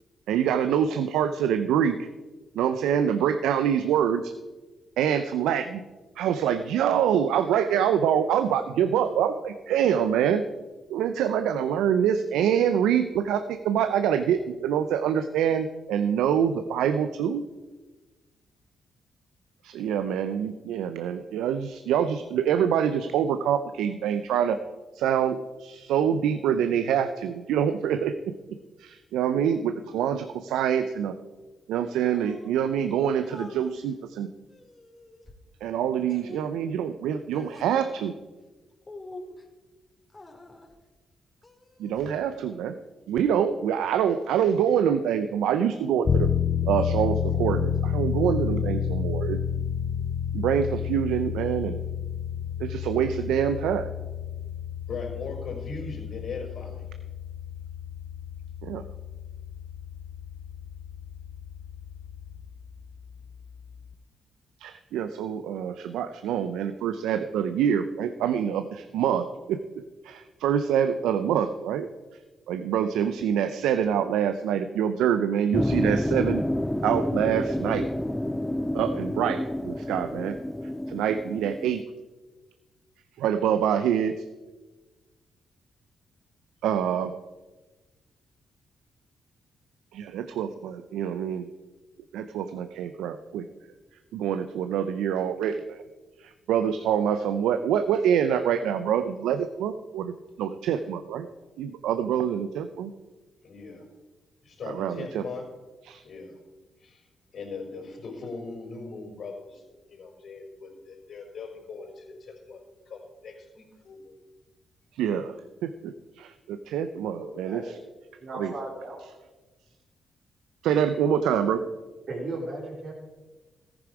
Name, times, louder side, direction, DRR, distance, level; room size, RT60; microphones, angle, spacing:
voice 1, 0.3-2.1 2.6-4.3 5.0-5.8 6.2-10.4 10.9-17.4 19.6-24.6 24.9-28.1 28.8-31.1 31.7-34.3 35.6-38.1 41.8-42.7 43.1-46.3 46.6-49.4 50.3-51.8 52.6-53.9 58.6-58.8 64.6-69.6 70.0-71.9 72.5-76.4 76.8-77.9 78.7-80.4 80.9-81.8 83.2-84.2 86.6-87.1 89.9-91.5 92.1-93.5 94.1-95.8 96.2-100.1 100.4-101.3 101.6-102.9 104.7-105.2 105.9-106.0 115.0-115.3 115.6-117.8 118.3-118.5 120.6-121.6, right 8 dB, 85° right, 10 dB, 0.5 m, -25 dB
sound 1, 32.1-32.6 33.3-33.7 34.5-35.3 36.1-36.5 37.3-37.7 38.8-39.4 40.1-40.8 41.4-42.2, left 2 dB, 30° left, 2.2 m, -45 dB
sound 2, 46.1-62.4, left 8 dB, 50° left, 0.7 m, -30 dB
voice 2, 54.9-56.8 103.4-103.8 104.4-105.5 106.0-106.4 106.8-107.0 107.3-109.6 109.9-114.2, left 4 dB, 65° left, -3 dB, 5.1 m, -39 dB
sound 3, 75.5-81.8, left 1 dB, 5° left, 0.5 m, -29 dB
voice 3, 117.1-117.6 118.2-119.0 122.1-123.0, right 2 dB, 65° right, -5 dB, 3.6 m, -36 dB
14.0 x 9.9 x 4.8 m, 1.2 s
supercardioid pair, 55°, 0 cm